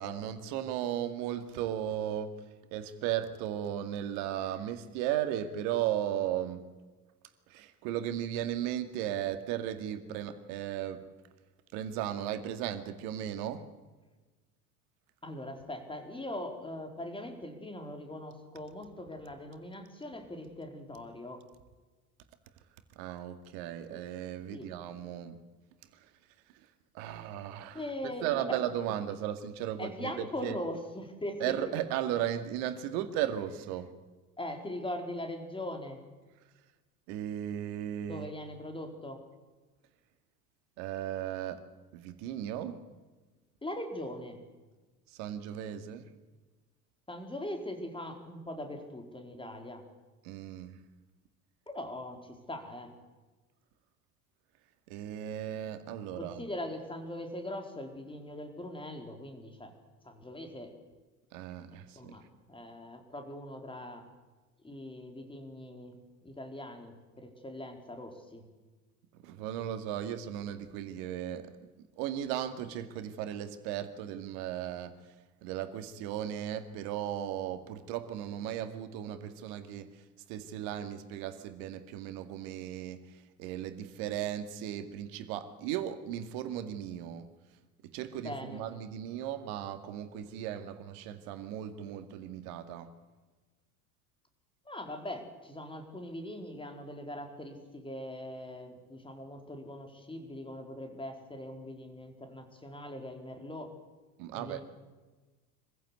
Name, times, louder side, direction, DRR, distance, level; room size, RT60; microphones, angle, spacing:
voice 1, 0.0-2.4 2.7-6.7 7.5-11.1 11.7-13.6 23.0-25.4 25.9-26.1 26.5-26.7 26.9-30.6 31.4-33.9 37.1-38.3 40.8-41.6 41.9-42.8 45.1-46.1 50.2-50.8 54.9-56.4 61.3-62.2 69.2-71.5 71.8-75.0 75.4-87.3 87.8-92.9 104.2-104.6, right 11 dB, 55° right, 9 dB, 2.3 m, -36 dB
voice 2, 15.2-21.4 24.5-24.7 27.7-28.6 29.8-31.8 34.4-36.0 38.1-39.2 43.6-44.4 47.1-49.8 51.7-52.9 56.1-59.7 60.0-60.7 61.7-64.0 64.6-68.5 88.2-88.7 94.6-103.7 104.3-104.6, left 1 dB, 10° left, 4 dB, 4.3 m, -41 dB
25.5 x 15.5 x 8.4 m, 1.3 s
figure-of-eight pair, 70°, 46 cm